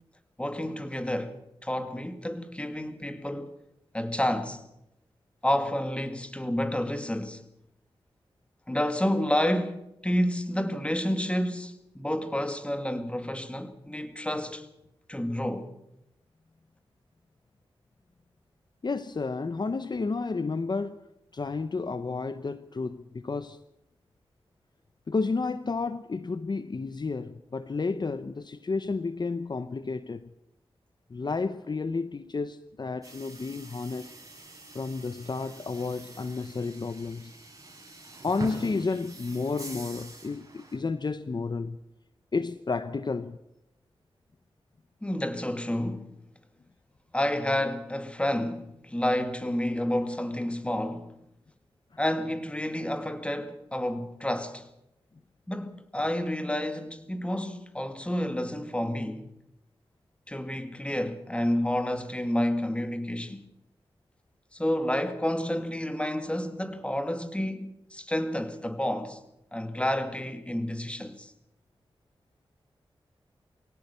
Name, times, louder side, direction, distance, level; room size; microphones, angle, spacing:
voice 1, 0.4-3.5 3.9-4.6 5.4-7.4 8.7-14.7 15.1-15.7 45.0-46.1 47.1-51.1 52.0-54.7 55.5-59.3 60.3-63.5 64.5-69.2 69.5-71.3, left 1 dB, 10° left, 2.1 m, -30 dB
voice 2, 18.8-21.0 21.3-23.6 25.1-30.3 31.1-34.1 34.7-37.3 38.2-41.8 42.3-43.4, left 4 dB, 50° left, 0.9 m, -31 dB
sound 1, 33.0-40.8, right 2 dB, 35° right, 6.8 m, -45 dB
23.5 x 17.5 x 6.9 m
wide cardioid pair, 65°, 10 cm